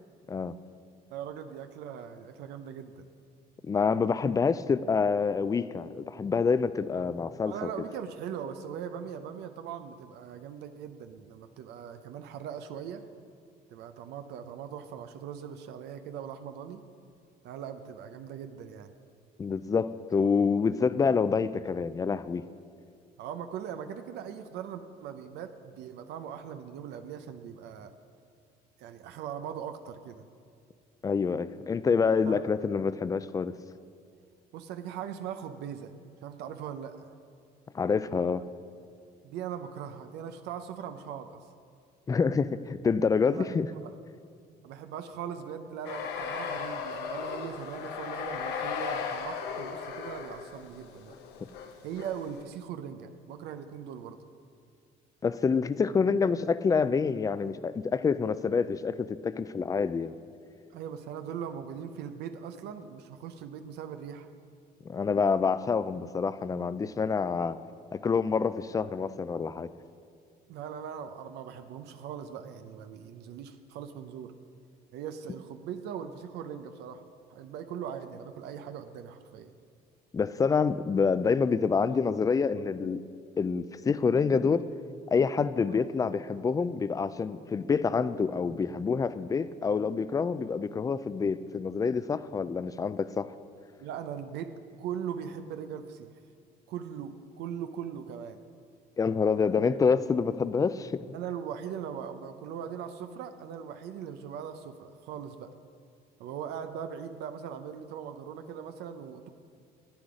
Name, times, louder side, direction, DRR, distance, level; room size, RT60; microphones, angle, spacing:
voice 1, 1.1-3.1 7.5-13.0 13.7-16.8 17.4-18.9 23.2-27.9 28.8-30.2 32.2-32.4 34.5-35.9 36.2-37.1 39.2-41.4 43.2-43.9 44.6-51.1 51.8-54.2 60.7-64.3 70.5-74.3 74.9-77.0 77.3-79.5 93.8-94.5 94.8-96.1 96.7-98.4 101.1-105.5 106.2-109.3, right 8 dB, 85° right, 8 dB, 0.6 m, -40 dB
voice 2, 3.6-7.7 19.4-22.4 31.0-33.5 37.7-38.4 42.1-43.7 55.2-60.1 64.9-67.6 68.0-69.7 80.1-83.0 83.4-84.7 85.1-93.3 99.0-100.9, left 5 dB, 20° left, 14 dB, 0.3 m, -27 dB
sound 1, 45.8-52.4, left 6 dB, 90° left, 0.9 m, -36 dB
10.5 x 9.6 x 5.0 m, 2.2 s
cardioid pair, 110°, 17 cm